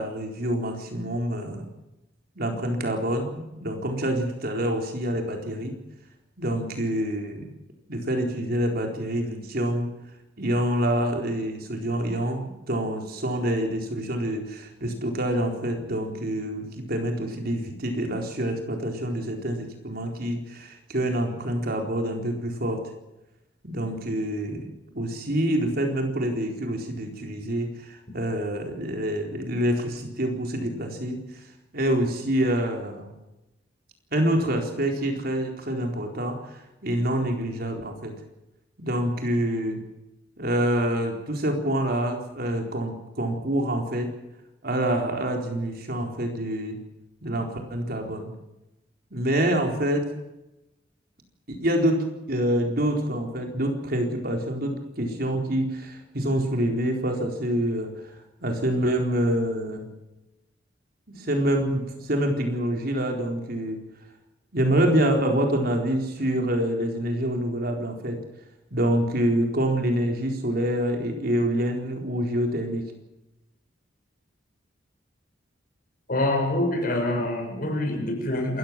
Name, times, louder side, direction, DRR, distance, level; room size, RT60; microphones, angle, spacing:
voice 1, 0.0-1.6 2.4-5.7 6.4-7.5 7.9-9.9 10.4-22.8 23.6-24.7 24.9-31.5 31.7-33.1 34.1-38.1 38.8-39.8 40.4-44.1 44.6-46.8 47.2-48.3 49.1-50.1 51.5-58.1 58.4-59.9 61.1-63.8 64.5-68.2 68.7-72.8, right 1 dB, 55° right, 3 dB, 4.2 m, -26 dB
voice 2, 76.1-78.6, left 1 dB, 50° left, 3 dB, 6.8 m, -25 dB
28.0 x 14.5 x 7.5 m, 0.98 s
head